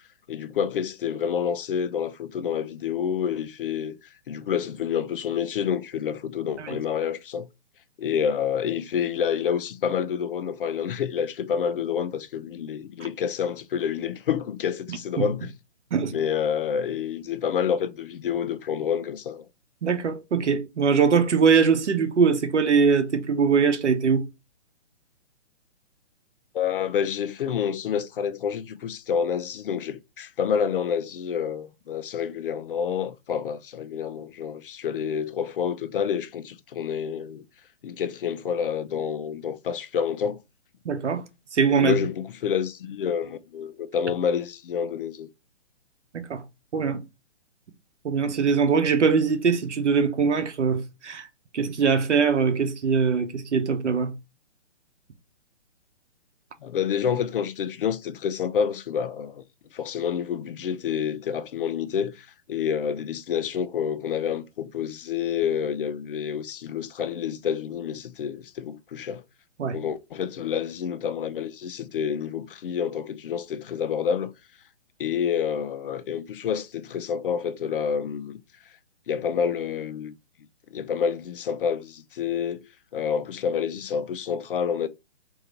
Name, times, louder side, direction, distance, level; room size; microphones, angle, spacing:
voice 1, 0.3-4.0 4.3-7.5 8.0-15.5 16.1-19.4 26.5-37.4 37.8-40.4 41.8-45.3 56.6-59.4 59.7-69.2 69.7-74.3 75.0-78.4 79.1-80.2 80.7-82.6 82.9-84.9, left 7 dB, 50° left, 0.5 m, -28 dB
voice 2, 19.8-24.2 40.8-41.2 41.5-42.0 46.1-46.4 46.7-47.0 48.0-51.3 51.5-54.1 69.6-69.8, right 5 dB, 80° right, 1.1 m, -22 dB
3.8 x 2.8 x 4.4 m
hypercardioid pair, 145°, 35 cm